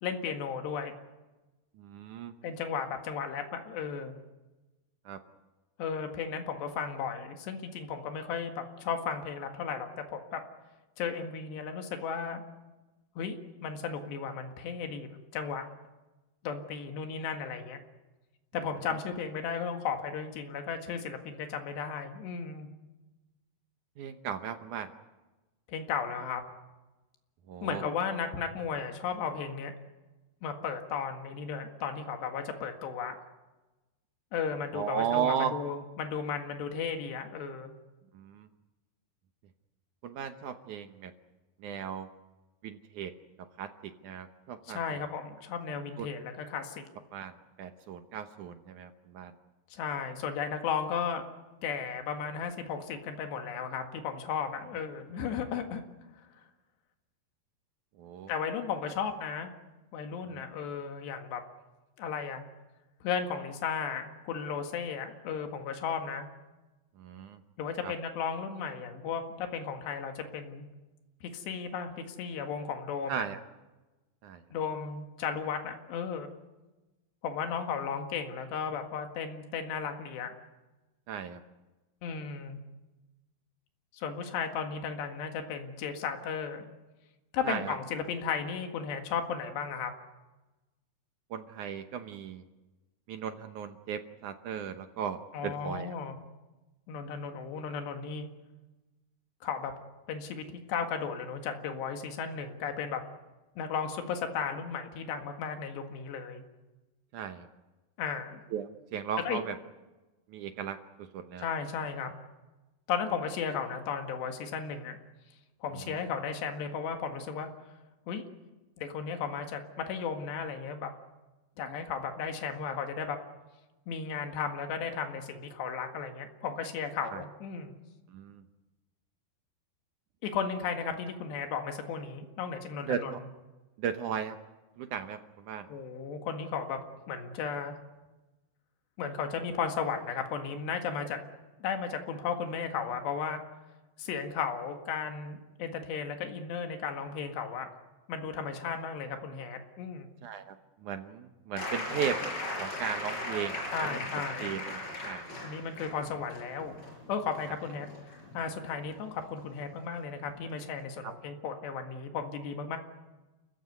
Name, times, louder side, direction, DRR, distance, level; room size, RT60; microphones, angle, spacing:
voice 1, 0.0-0.9 2.4-4.2 5.8-10.4 11.0-12.4 13.2-15.6 16.4-17.8 18.5-22.7 25.7-26.4 27.6-29.7 30.4-33.2 34.3-37.7 44.6-46.8 49.7-51.3 51.6-55.8 58.3-59.5 59.9-61.4 62.0-62.5 63.0-66.3 67.6-70.7 71.2-73.2 74.5-76.3 77.2-80.3 82.0-82.6 83.9-86.7 87.3-89.9 95.3-96.2 96.9-98.3 99.4-99.7 100.1-103.0 103.6-106.4 108.0-108.4 109.3-109.4 111.4-112.1 112.9-115.0 115.6-117.5 118.1-118.2 118.8-120.9 121.6-123.2 123.9-127.8 130.2-133.1 135.7-136.8 137.1-137.8 139.0-141.2 141.6-143.4 144.0-147.7 148.1-150.1 153.7-154.6 155.4-156.8 157.1-157.9 158.3-162.8, left 6 dB, 80° left, 5 dB, 4.0 m, -35 dB
voice 2, 1.8-2.3 5.0-5.2 24.0-24.9 27.5-27.8 34.7-35.5 38.1-38.5 40.0-41.1 41.6-42.1 42.6-43.1 43.6-44.8 46.0-46.1 47.1-47.3 47.6-49.3 58.0-58.3 60.3-60.4 67.0-67.4 67.8-67.9 73.1-73.4 74.2-74.4 81.1-81.4 87.4-87.7 91.3-92.4 93.1-95.9 107.1-107.5 108.5-109.6 110.3-111.5 127.1-127.2 128.1-128.4 132.8-133.2 133.8-134.4 134.8-135.7 150.2-150.6 150.8-152.2 152.6-154.0 154.4-155.3 161.0-161.1, right 8 dB, 75° right, 7 dB, 1.8 m, -36 dB
sound 1, 151.6-159.1 160.3-160.4, left 1 dB, 25° left, 5.7 m, -37 dB
29.0 x 15.5 x 9.5 m, 1.1 s
omnidirectional pair, 4.8 m